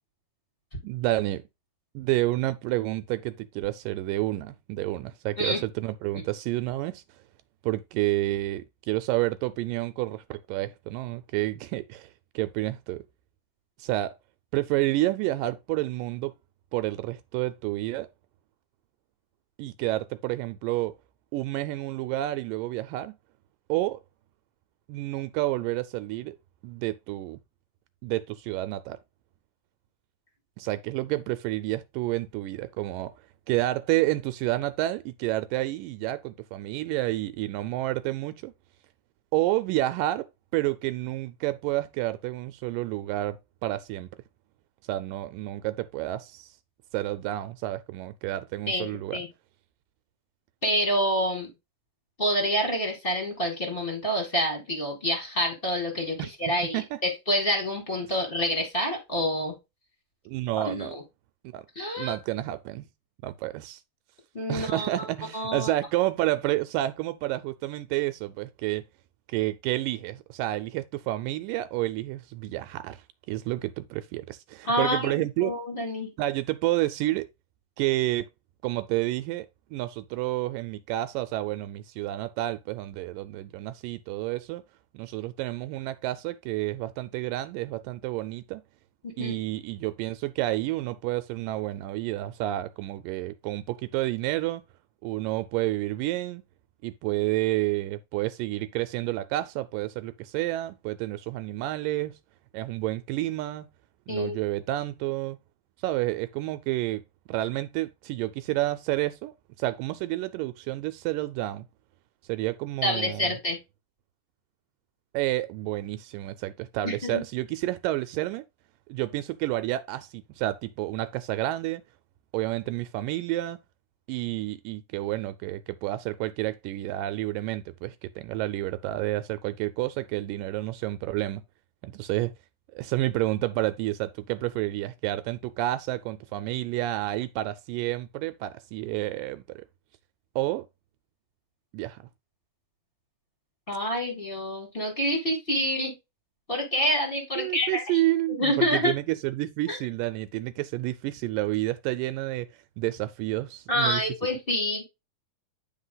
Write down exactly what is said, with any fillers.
Dani, de una pregunta que te quiero hacer, de una, de una. O sea, quiero Mm, hacerte una pregunta así de una vez, porque quiero saber tu opinión con respecto a esto, ¿no? ¿Qué, qué, qué opinas tú? O sea, ¿preferirías viajar por el mundo por el resto de tu vida y quedarte, por ejemplo, un mes en un lugar y luego viajar? ¿O nunca volver a salir de tu, de tu ciudad natal? O sea, ¿qué es lo que preferirías tú en tu vida? Como quedarte en tu ciudad natal y quedarte ahí y ya con tu familia y, y no moverte mucho. O viajar, pero que nunca puedas quedarte en un solo lugar para siempre. O sea, no, nunca te puedas settle down, ¿sabes? Como quedarte en un solo sí, lugar. sí. Pero podría regresar en cualquier momento, o sea, digo, viajar todo lo que yo quisiera y después de algún punto regresar o, o No, no. no. Not, not gonna happen. No puedes. O sea, es No. como para, pre- o sea, es como para justamente eso, pues, que, que, que eliges. O sea, ¿eliges tu familia o eliges viajar? ¿Qué es lo que tú prefieres? Porque, por Ay, ejemplo, no, Dani. o sea, yo te puedo decir que, como te dije, nosotros en mi casa, o sea, bueno, mi ciudad natal, pues donde, donde yo nací y todo eso, nosotros tenemos una casa que es bastante grande, es bastante bonita. Ujú. Y, y yo pienso que ahí uno puede hacer una buena vida, o sea, como que con un poquito de dinero uno puede vivir bien y puede, puede seguir creciendo la casa, puede hacer lo que sea, puede tener sus animales, es un buen clima, no Sí. llueve tanto, ¿sabes? Es como que realmente si yo quisiera hacer eso, o sea, ¿cómo sería la traducción de settle down? Sería como... Establecerte. Eh, buenísimo, exacto. Establecer. Si yo quisiera establecerme, yo pienso que lo haría así. O sea, tipo una casa grande, obviamente mi familia, y, y que bueno, que, que pueda hacer cualquier actividad libremente, pues que tenga la libertad de hacer cualquier cosa, que el dinero no sea un problema. Entonces, esa es mi pregunta para ti. O sea, ¿tú qué preferirías? ¿Quedarte en tu casa con tu familia ahí para siempre, para siempre? ¿O viajar? Ay, Dios, no, qué difícil. ¿Por qué, Dani? ¿Por qué? Difícil, porque tiene que ser difícil, Dani, tiene que ser difícil. La vida está llena de desafíos muy Ay, pues difíciles. sí.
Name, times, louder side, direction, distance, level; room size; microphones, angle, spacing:
voice 1, 0.8-1.4 2.0-7.0 7.6-13.0 13.8-14.2 14.5-16.3 16.7-18.1 19.6-21.0 21.3-23.1 23.7-24.0 24.9-26.4 26.6-27.4 28.0-29.0 30.6-33.1 33.5-38.5 39.3-40.3 40.5-44.1 44.9-46.6 46.9-49.2 56.2-56.3 56.7-57.0 60.3-61.0 61.5-61.7 62.0-62.9 63.2-63.8 64.5-68.8 69.3-75.5 76.2-77.3 77.8-78.3 78.6-79.5 79.7-84.6 84.9-88.6 89.2-94.6 95.0-96.4 96.8-102.2 102.5-103.7 104.1-105.4 105.8-107.0 107.3-111.7 112.3-113.4 115.1-118.4 118.9-121.8 122.3-123.6 124.1-131.4 131.8-132.3 132.7-139.6 140.4-140.7 141.7-142.1 147.4-152.5 152.8-154.0, right 16 dB, 85° right, 2.1 m, -29 dB
voice 2, 48.7-49.3 50.6-51.5 52.2-59.6 60.6-61.0 61.7-62.2 64.3-64.9 65.3-65.7 74.6-75.1 75.4-76.1 89.0-89.3 104.1-104.4 112.8-113.6 116.8-117.2 143.7-145.9 146.5-148.0 148.4-148.9 149.7-149.8 153.7-154.8, equal, 20° left, 1.7 m, -27 dB
9.5 x 4.0 x 3.8 m
omnidirectional pair, 3.9 m